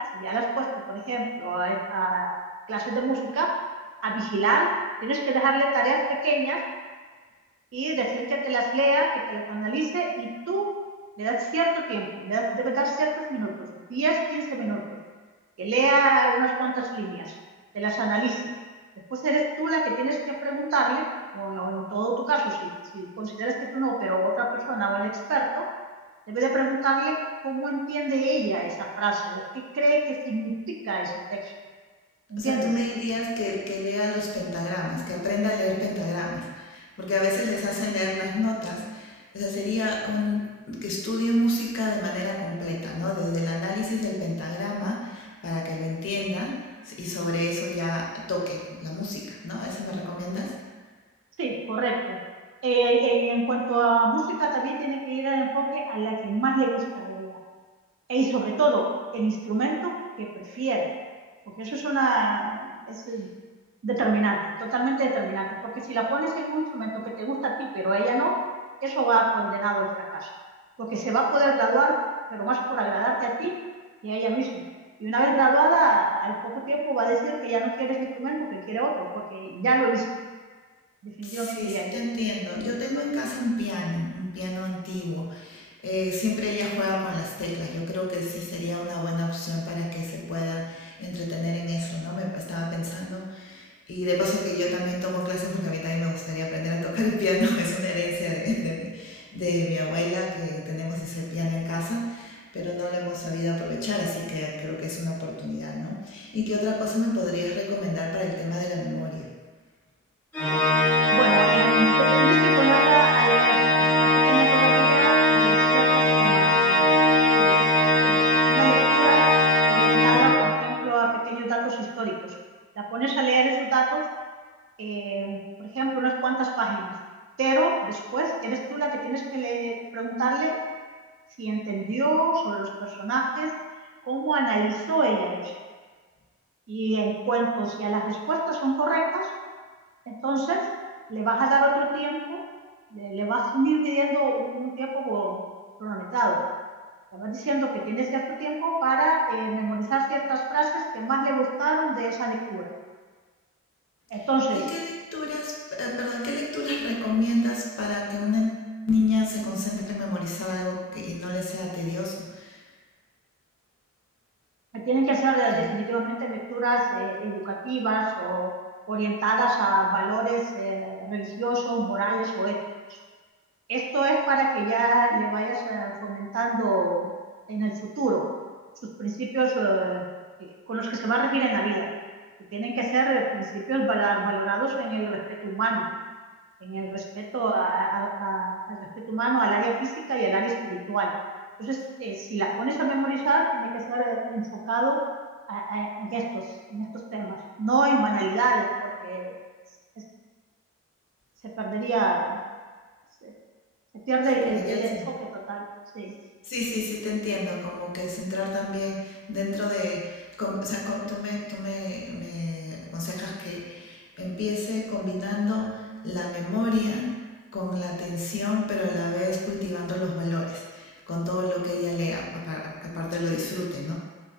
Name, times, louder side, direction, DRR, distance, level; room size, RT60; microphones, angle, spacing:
voice 1, 0.1-2.4 2.7-3.5 4.0-4.7 5.0-6.0 6.2-6.6 7.7-10.6 11.2-13.5 13.9-14.8 15.6-17.3 17.7-18.4 19.1-21.0 21.3-25.6 26.3-27.2 27.4-30.5 30.8-31.5 32.3-32.7 51.4-52.2 52.6-57.4 58.1-58.8 59.1-59.9 60.2-60.9 61.6-63.3 63.8-65.5 65.9-68.3 68.8-70.3 70.8-71.9 72.3-73.5 74.0-74.6 75.0-80.0 81.0-81.9 111.1-116.9 117.3-117.6 118.0-118.2 118.5-119.2 119.7-122.3 122.8-124.0 124.8-126.9 127.4-130.5 131.4-133.5 134.0-135.5 136.7-139.3 140.1-140.6 141.1-142.4 142.9-145.4 145.8-146.4 147.1-152.7 154.1-154.6 164.9-168.5 168.9-172.6 173.7-177.1 177.5-178.2 179.0-180.0 180.4-181.9 182.5-185.8 186.6-188.8 189.1-191.1 191.6-195.0 195.5-196.4 196.7-196.9 197.1-199.4 201.6-202.4 203.2-203.3 204.1-205.6 205.9-206.1, right 3 dB, 75° right, 0 dB, 0.3 m, -25 dB
voice 2, 32.4-50.6 81.2-109.3 154.2-154.3 154.7-162.6 165.5-165.7 204.5-205.1 206.5-217.1 217.5-224.0, left 2 dB, 75° left, -2 dB, 0.5 m, -29 dB
Organ, 110.3-121.0, left 1 dB, 10° left, 0.4 m, -20 dB
2.4 x 2.3 x 2.5 m, 1.4 s
head